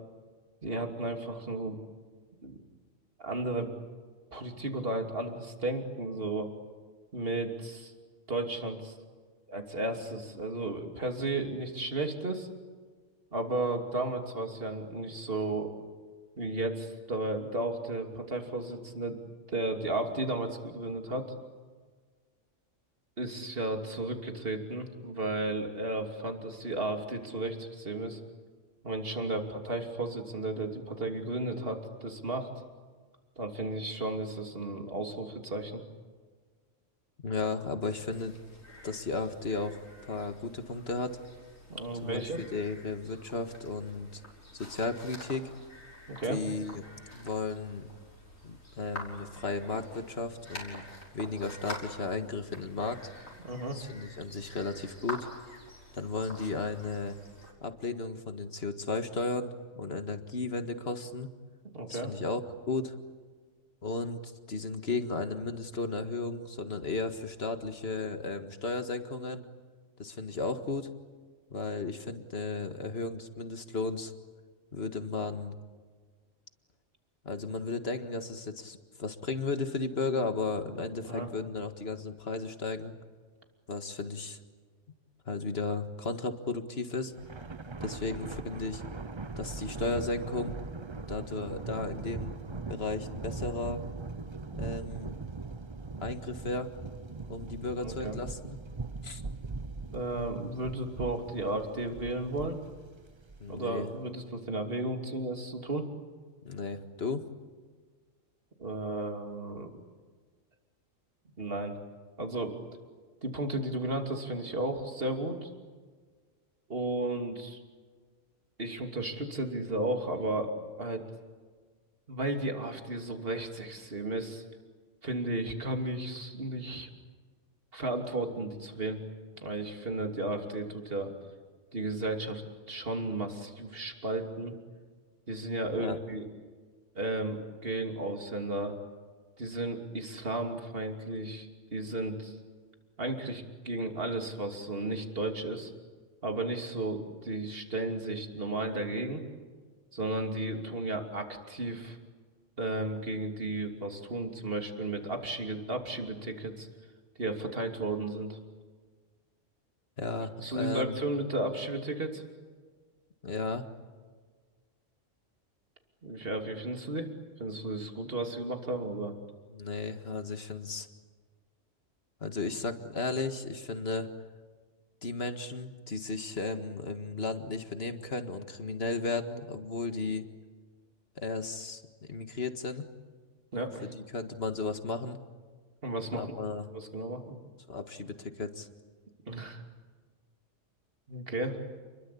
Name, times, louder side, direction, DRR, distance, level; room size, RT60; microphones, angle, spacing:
voice 1, 0.6-1.8 2.4-2.6 3.2-3.7 4.3-6.5 7.1-7.9 8.3-8.9 9.5-12.5 13.3-15.7 16.4-19.2 19.5-21.3 23.2-28.2 28.8-32.5 33.4-35.8 41.7-42.4 46.1-46.4 53.4-53.8 61.7-62.1 81.1-81.3 97.8-98.2 99.9-102.6 103.5-105.9 108.6-109.7 111.4-111.8 112.2-112.5 113.2-115.5 116.7-117.6 118.6-121.0 122.1-124.4 125.0-126.9 127.7-129.0 129.3-131.1 131.7-132.4 132.7-134.5 135.3-136.3 136.9-138.8 139.4-142.4 143.0-145.7 146.2-149.2 149.9-152.0 152.6-156.7 157.2-158.4 160.4-162.2 166.0-167.1 167.4-169.1 183.5-183.9 185.8-186.3 186.7-187.4 189.3-189.6 191.1-191.6, right 2 dB, 45° right, 4 dB, 3.1 m, -34 dB
voice 2, 37.2-38.3 38.8-41.2 42.0-42.2 42.5-44.2 44.6-45.5 46.3-46.8 47.1-47.9 48.4-50.8 51.1-53.0 53.7-55.3 55.9-57.2 57.6-61.3 61.9-62.4 62.7-63.0 63.8-69.5 70.0-70.9 71.5-74.1 74.7-75.6 77.2-82.9 83.7-84.4 85.3-87.1 87.8-88.8 89.4-90.6 91.1-92.3 92.7-93.8 94.6-95.2 96.0-96.7 97.3-98.6 99.0-99.2 103.4-103.9 106.4-107.2 135.8-136.0 160.0-161.0 163.2-163.7 169.5-170.9 172.2-174.1 175.0-180.3 181.2-181.8 182.1-182.8 183.8-185.2 186.2-186.7 187.7-188.7, left 3 dB, 50° left, 8 dB, 2.0 m, -34 dB
sound 1, 37.9-57.5, left 1 dB, 90° left, 6.4 m, -48 dB
Thunder, 87.1-103.7, right 3 dB, 25° right, 0.7 m, -41 dB
29.5 x 22.0 x 8.6 m, 1.5 s
omnidirectional pair, 1.3 m